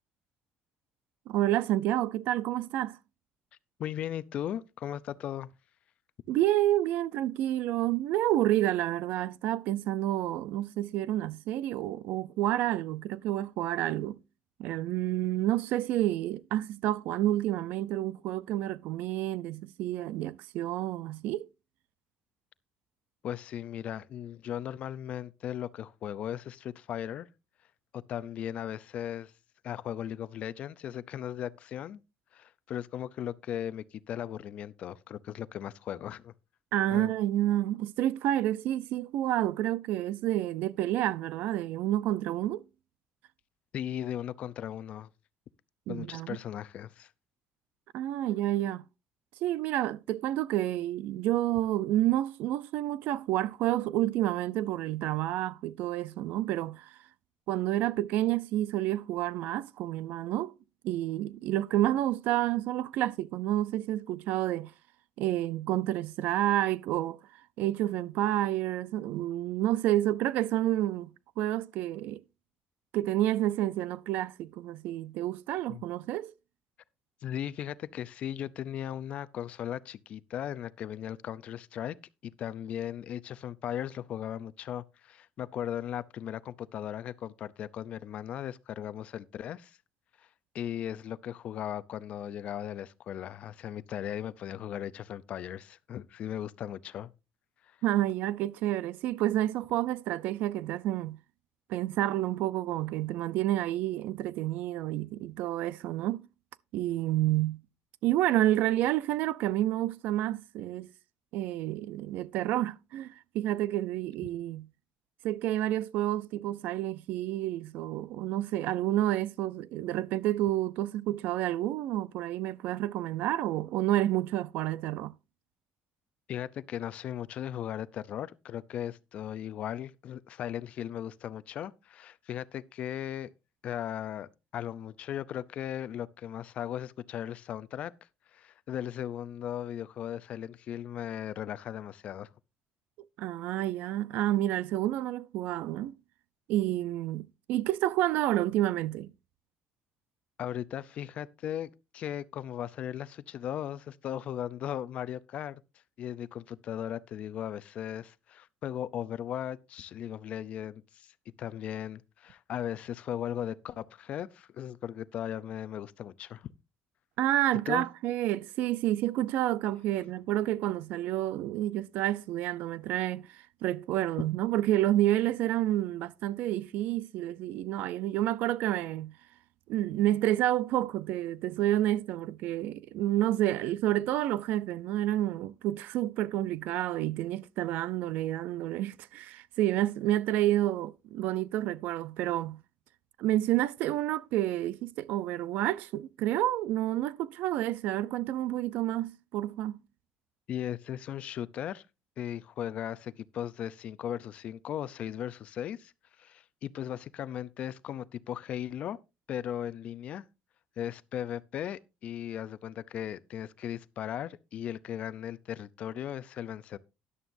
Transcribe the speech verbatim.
Hola Santiago, ¿qué tal? ¿Cómo estás? Muy bien, ¿y tú? ¿Cómo está todo? Bien, bien, tranquilo. Me aburrida, la verdad. Estaba pensando, no sé si ver una serie o, o jugar algo. Creo que voy a jugar algo. Em, no sé si has estado jugando últimamente algún juego que me recomiendes, así de, de acción, así. Pues sí, mira, mm, yo normalmente lo que juego es Street Fighter o también a veces ah, juego League of Legends. Yo sé que no es de acción, pero es como que lo que me quita el aburrimiento. Creo que es lo que más juego. Ah, Ah, ya. Street Fighter, sí, sí he jugado. Creo que es de, de peleas, ¿verdad? De uno contra uno. sí, de uno contra uno, con muchos Ya. personajes. Ah, ya, ya. Sí, mira, te cuento que yo no, s- no soy mucho a jugar juegos últimamente por el trabajo y todo eso, ¿no? Pero cuando era pequeña sí solía jugar más con mi hermano y, y los que más nos gustaban son los clásicos, ¿no? No sé si has escuchado de eh, Counter-Strike o Age of Empires, mm, no sé, eso creo que son juegos que, que tenían esa esencia, ¿no? Clásicos, así. ¿Te gustan? ¿Los conoces? Sí, fíjate que sí, yo tenía una consola chiquita en la que venía el Counter-Strike y también Age of Empires lo jugaba mucho. Me acuerdo en la primera computadora que compartía con mi hermana, descargamos el tres y es lo que jugaba cuando llegaba de la escuela, hacía mi tarea y me ponía a jugar Age of Empires. Sí, me gusta mucho. Ah, ya, qué chévere. Sí, pues esos juegos de estrategia que te hacen pensarlo un poco, como que te mantienen ahí entretenido y, y todo eso, ¿no? Y, y bueno, en realidad el género que a mí me gusta más es eh, de terror. Fíjate que sí, y sé que hay varios juegos tipo Silent Hills o, o no sé, alguno de esos. ¿De repente tú, tú has escuchado de alguno? ¿Por ahí me puedes recomendar? ¿O, o no eres mucho de jugar de terror? Fíjate que no soy mucho de jugar de terror, creo que estoy igual, Silent Hill me gusta mucho. Fíjate que ah, a lo mucho yo creo que lo que más hago es escuchar el soundtrack del segundo videojuego de Silent Hill, me relaja demasiado. Ah, ya. Ah, mira, el segundo no lo he jugado, ¿no? ¿Y, ¿y qué estás jugando ahora últimamente? Ahorita fíjate que como va a salir la Switch dos, he estado jugando Mario Kart y en mi computadora te digo a veces juego Overwatch, League of Legends y también a veces juego algo de Cuphead, es porque todavía me, me gusta mucho. Ah, ¿Y el tú? Cuphead. Sí, sí, sí he escuchado Cuphead. Me acuerdo que cuando salió y yo estaba estudiando, me trae recuerdos, ¿no? Porque los niveles eran bastante difíciles y, y no, yo, yo me acuerdo que me, mm, me estresaba un poco, te, te soy honesta, porque, no sé, sobre todo los jefes, ¿no? Eran pucha, súper complicados y tenías que estar dándole y dándole. Sí, me, has- me ha traído bonitos recuerdos, pero mencionaste uno que dijiste Overwatch, creo. No, no he escuchado de ese. A ver, cuéntame un poquito más, porfa. Y ese es un shooter y juegas equipos de cinco versus cinco o seis versus seis. Y pues básicamente es como tipo Halo, pero en línea. Es PvP y haz de cuenta que tienes que disparar y el que gane el territorio es el vencedor.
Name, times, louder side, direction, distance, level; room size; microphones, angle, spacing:
voice 1, 1.3-3.0 6.3-14.2 14.6-21.5 36.7-42.6 45.9-46.4 47.9-48.8 49.4-56.9 57.5-60.5 60.8-64.7 65.2-67.2 67.6-71.1 71.4-72.2 72.9-76.3 97.8-101.2 101.7-106.3 106.7-107.6 108.0-110.9 111.3-114.7 115.2-125.2 143.2-145.9 146.5-149.1 167.2-179.2 179.7-192.6 193.2-199.8, right 14 dB, 85° right, 0.5 m, -29 dB
voice 2, 3.8-5.5 23.2-27.3 27.9-29.3 29.6-32.0 32.3-36.3 36.9-37.1 43.7-45.1 45.9-47.1 75.7-75.8 77.2-81.9 82.2-89.8 90.2-90.3 90.5-97.1 126.3-133.3 133.6-137.9 138.3-142.3 150.4-155.6 156.0-166.5 167.7-167.9 200.5-201.8 202.2-205.9 206.2-209.0 209.3-210.2 210.8-216.8, left 10 dB, 45° left, 0.5 m, -37 dB
13.0 x 11.0 x 2.6 m
cardioid pair, 180°, 3 cm